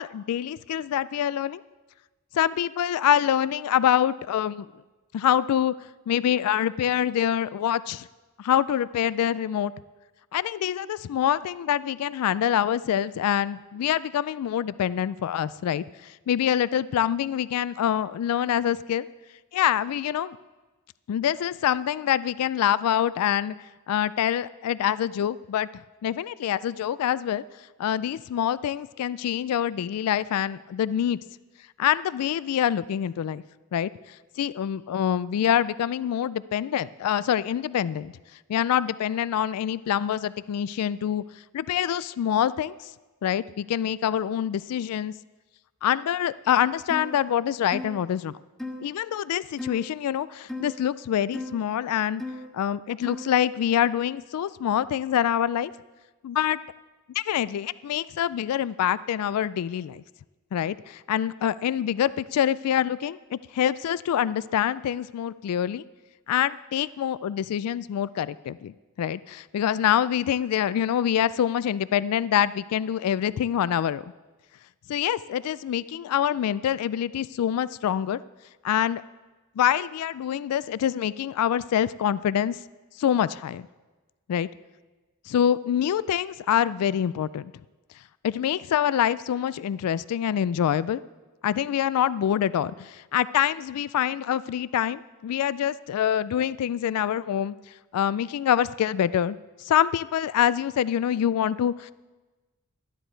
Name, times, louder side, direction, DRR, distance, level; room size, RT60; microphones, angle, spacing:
voice 1, 0.0-1.6 2.3-4.7 5.1-5.7 6.1-8.1 8.4-9.7 10.3-19.1 19.5-20.4 21.1-23.6 23.9-25.7 26.0-27.4 27.8-31.2 31.8-33.4 33.7-33.9 34.4-38.1 38.5-41.2 41.5-42.9 43.2-45.1 45.8-48.3 48.8-52.2 52.5-55.7 56.2-56.6 57.1-60.0 60.5-65.8 66.3-74.0 74.9-78.2 78.6-79.0 79.6-82.6 83.0-83.7 84.3-84.5 85.3-87.5 88.2-91.0 91.4-97.6 97.9-101.9, left 10 dB, 85° left, 18 dB, 0.3 m, -25 dB
sound 1, 46.9-47.2 47.7-48.0 48.6-48.8 49.6-49.9 50.5-50.8 51.3-51.6 52.2-52.5 53.0-53.3, left 2 dB, ahead, 1.4 m, -35 dB
12.0 x 10.5 x 4.4 m, 1.2 s
head